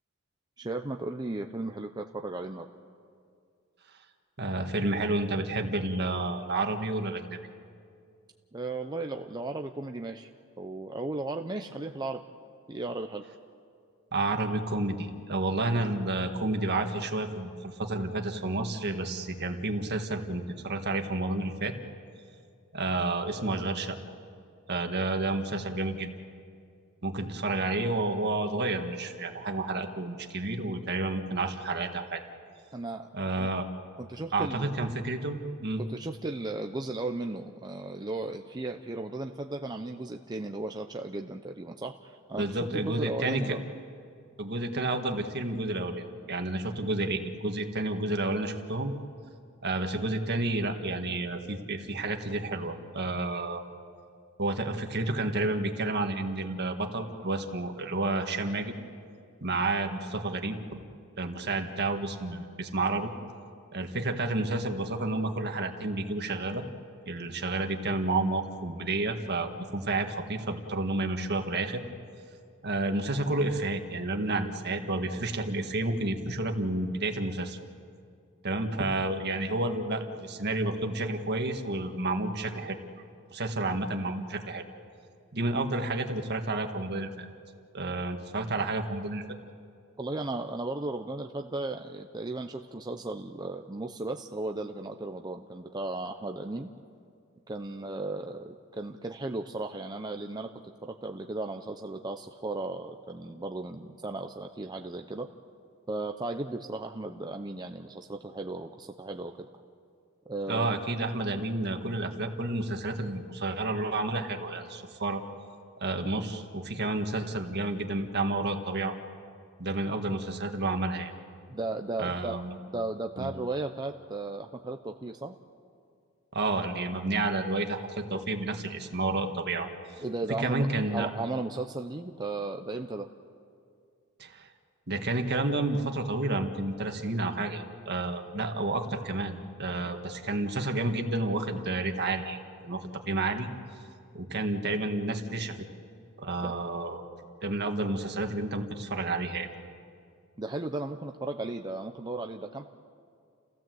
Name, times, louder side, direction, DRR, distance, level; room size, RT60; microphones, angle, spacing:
voice 1, 0.6-2.7 8.5-10.3 10.6-12.2 12.7-13.2 32.7-33.1 33.4-33.5 34.0-34.7 35.8-42.6 42.8-43.6 90.0-96.7 97.5-100.5 100.8-105.3 105.9-109.5 110.3-110.8 121.5-122.4 122.7-125.4 130.0-133.1 139.9-140.0 146.4-146.6 150.4-152.7, right 2 dB, 20° right, 4 dB, 0.6 m, -35 dB
voice 2, 4.4-7.4 14.1-21.7 22.7-24.0 24.7-26.1 27.0-32.2 33.1-33.7 34.3-35.8 42.3-43.6 44.4-48.9 49.6-53.6 54.4-58.7 59.4-60.8 61.2-63.1 63.7-66.6 67.0-71.8 72.6-77.6 78.4-82.8 83.3-84.6 85.3-87.3 87.7-89.2 110.5-115.2 115.8-118.9 119.6-121.1 122.0-122.6 123.2-123.3 126.3-129.7 130.4-131.1 134.2-134.5 134.9-143.5 144.1-145.5 146.2-147.0 147.4-149.5, right 2 dB, 50° right, 5 dB, 1.7 m, -30 dB
29.5 x 15.5 x 7.7 m, 2.3 s
head